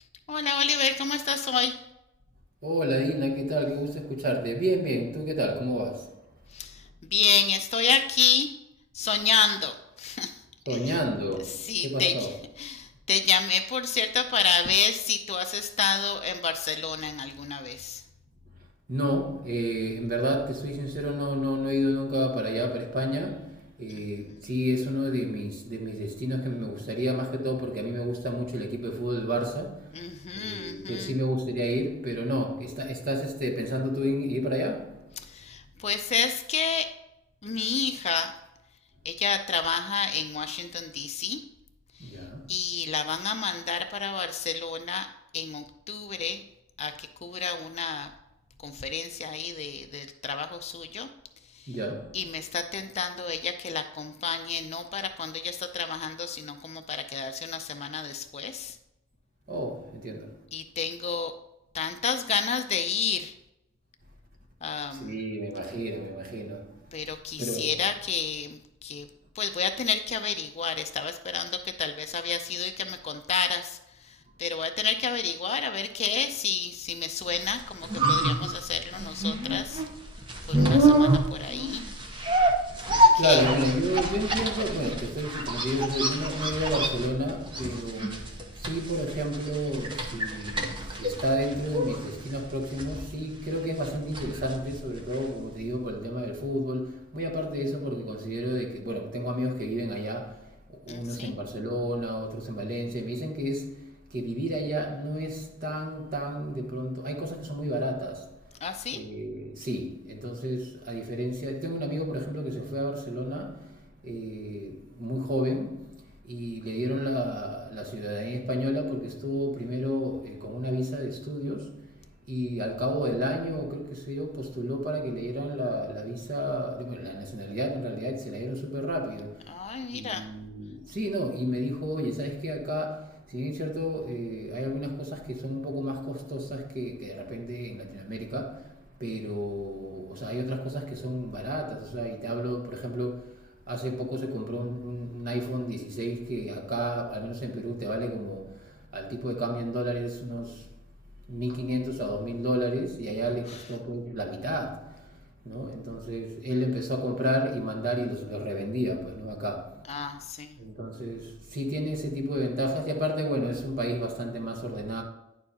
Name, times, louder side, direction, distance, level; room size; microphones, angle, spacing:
voice 1, 0.3-1.8 6.5-6.8 7.1-8.5 8.9-10.4 10.7-11.0 11.5-12.3 12.6-18.0 23.9-24.4 29.9-31.2 35.2-36.9 37.4-38.3 39.0-41.4 42.0-45.1 45.3-46.4 46.8-48.1 48.6-51.1 51.6-51.8 52.1-58.8 60.5-61.3 61.7-63.3 64.6-65.2 66.9-69.1 69.4-73.8 74.1-79.8 80.5-81.8 82.9-83.4 100.9-101.3 108.6-109.0 129.5-130.3 153.5-153.6 159.9-160.5, left 6 dB, 30° left, 0.4 m, -29 dB
voice 2, 2.6-6.2 10.7-12.3 18.9-35.1 42.0-42.5 51.7-52.2 59.5-60.4 64.9-66.8 67.4-67.7 83.2-100.5 100.8-108.4 108.9-122.0 122.3-129.6 129.9-150.7 151.3-155.2 155.4-159.9 160.6-165.0, equal, 45° right, 1.3 m, -31 dB
sound 1, 77.4-95.4 95.7-95.8, right 1 dB, 25° right, 0.9 m, -27 dB
9.8 x 6.8 x 2.8 m
head